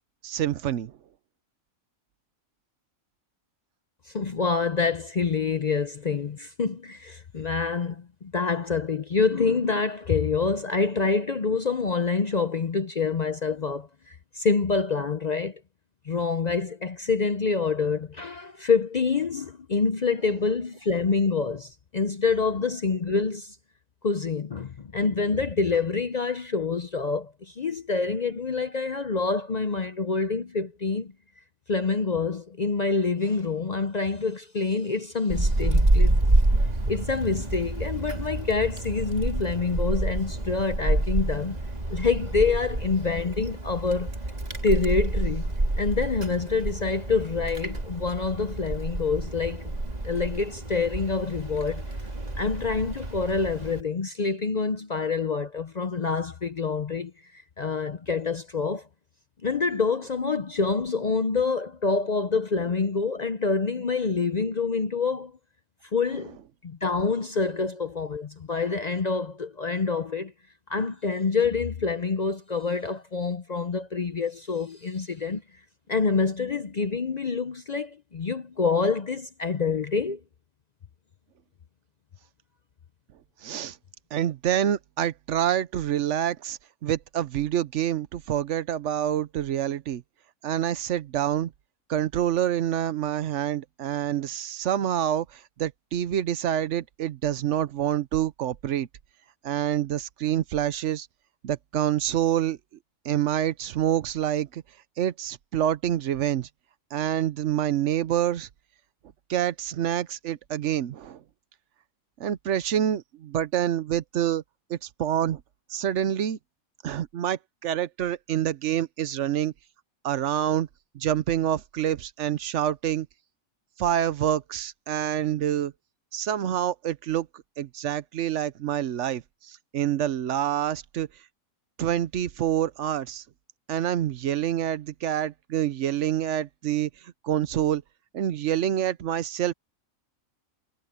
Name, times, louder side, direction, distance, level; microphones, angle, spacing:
voice 1, 0.2-0.9 83.4-83.8 84.1-90.0 90.4-91.5 91.9-98.9 99.4-101.1 101.4-102.6 103.0-104.6 105.0-106.5 106.9-108.5 109.3-111.2 112.2-114.4 114.7-115.4 115.7-116.4 116.8-119.5 120.0-120.7 120.9-123.1 123.8-125.7 126.1-131.1 131.8-133.2 133.7-136.9 137.2-137.8 138.1-139.5, right 11 dB, 65° right, 1.0 m, -27 dB
voice 2, 4.1-15.6 16.1-23.6 24.0-31.1 31.7-36.2 36.9-41.6 41.9-44.1 44.6-45.4 45.8-49.7 50.0-51.9 52.4-58.9 59.4-65.3 65.9-66.4 66.6-70.3 70.7-75.4 75.9-80.2, left 4 dB, 45° left, 0.5 m, -26 dB
Wind, 35.3-53.8, right 2 dB, 30° right, 2.4 m, -28 dB
omnidirectional pair, 1.5 m